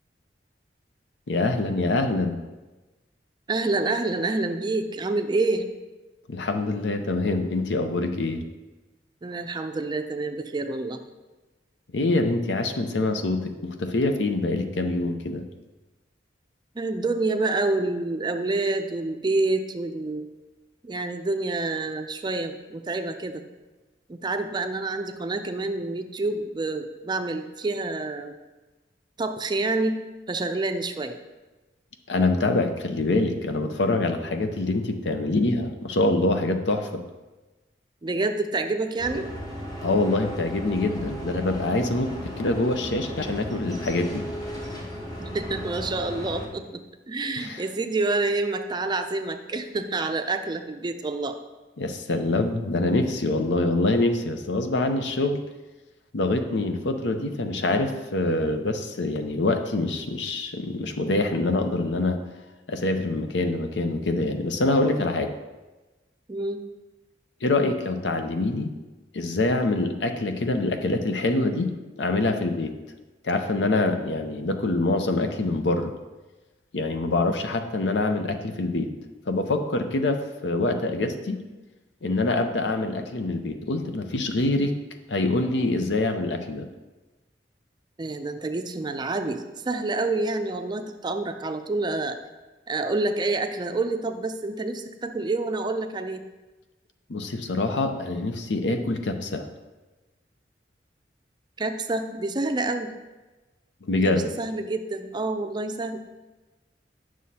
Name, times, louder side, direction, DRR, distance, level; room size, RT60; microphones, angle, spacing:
voice 1, 1.3-2.4 6.3-8.4 11.9-15.4 32.1-37.0 39.8-44.3 47.4-47.6 51.8-55.4 56.1-62.2 62.7-65.3 67.4-68.7 69.1-71.7 72.0-72.7 73.2-75.9 76.7-78.9 79.3-81.4 82.0-84.7 85.1-86.7 97.1-99.5 103.8-104.3, left 2 dB, 80° left, 7 dB, 0.6 m, -25 dB
voice 2, 3.5-5.7 9.2-11.0 16.7-20.3 20.8-23.4 24.1-28.3 29.2-31.2 38.0-39.3 45.2-51.4 66.3-66.6 88.0-92.2 92.7-96.2 101.6-102.9 104.0-106.0, right 2 dB, 25° right, 7 dB, 0.4 m, -28 dB
sound 1, 39.0-46.5, equal, 25° left, 1.1 m, -35 dB
9.4 x 6.2 x 2.8 m, 1.1 s
head